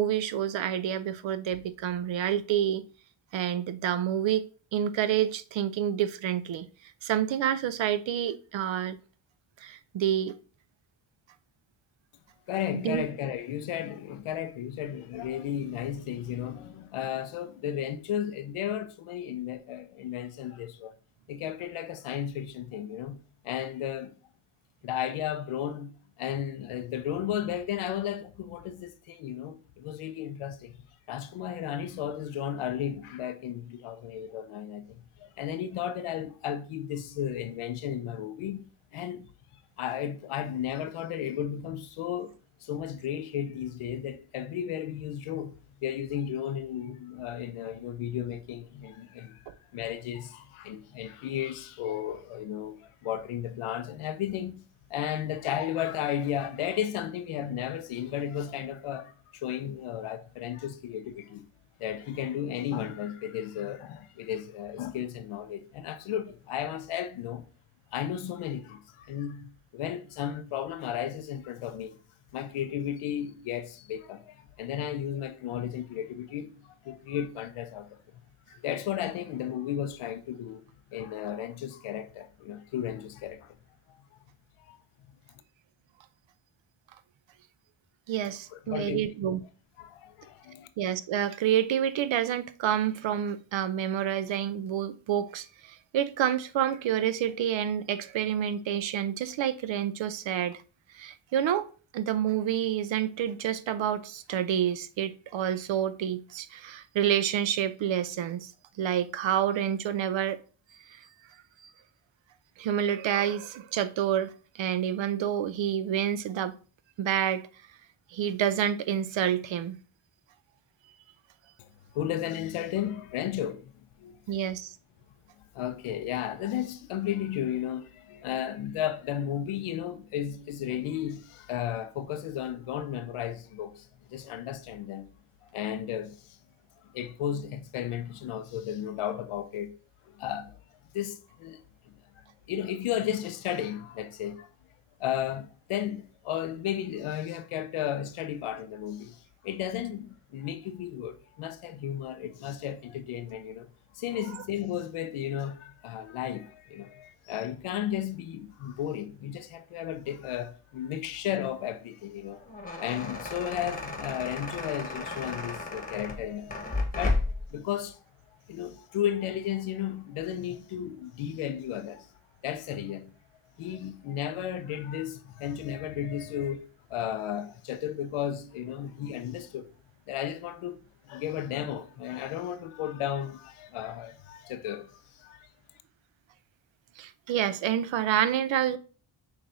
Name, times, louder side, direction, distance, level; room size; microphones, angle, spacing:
voice 1, 0.0-2.8 3.3-6.7 7.0-9.0 9.6-10.3 12.7-13.0 49.5-49.6 88.1-89.4 90.8-100.6 100.9-101.7 101.9-108.5 108.8-110.4 110.8-111.1 111.6-111.7 112.6-116.6 117.0-117.5 118.1-119.8 124.3-124.8 187.0-188.8, right 10 dB, 65° right, 0.6 m, -28 dB
voice 2, 12.5-20.9 21.3-24.1 24.8-39.3 39.8-42.4 42.6-45.6 45.8-61.5 61.8-67.4 67.9-72.0 72.3-78.0 78.5-80.6 80.9-83.6 83.9-84.0 84.6-84.8 88.5-89.0 89.8-90.7 121.6-121.7 121.9-123.7 124.0-124.2 125.5-135.1 135.4-136.4 136.8-139.7 140.1-140.6 140.9-142.0 142.5-144.5 145.0-166.6 166.9-167.2 167.5-168.0 168.5-172.1 172.4-173.1 173.6-179.7 180.1-180.8 181.0-185.5, left 10 dB, 90° left, 0.6 m, -34 dB
sound 1, 162.3-167.5, left 2 dB, 15° left, 1.1 m, -33 dB
5.8 x 3.2 x 2.5 m
cardioid pair, 75°, 49 cm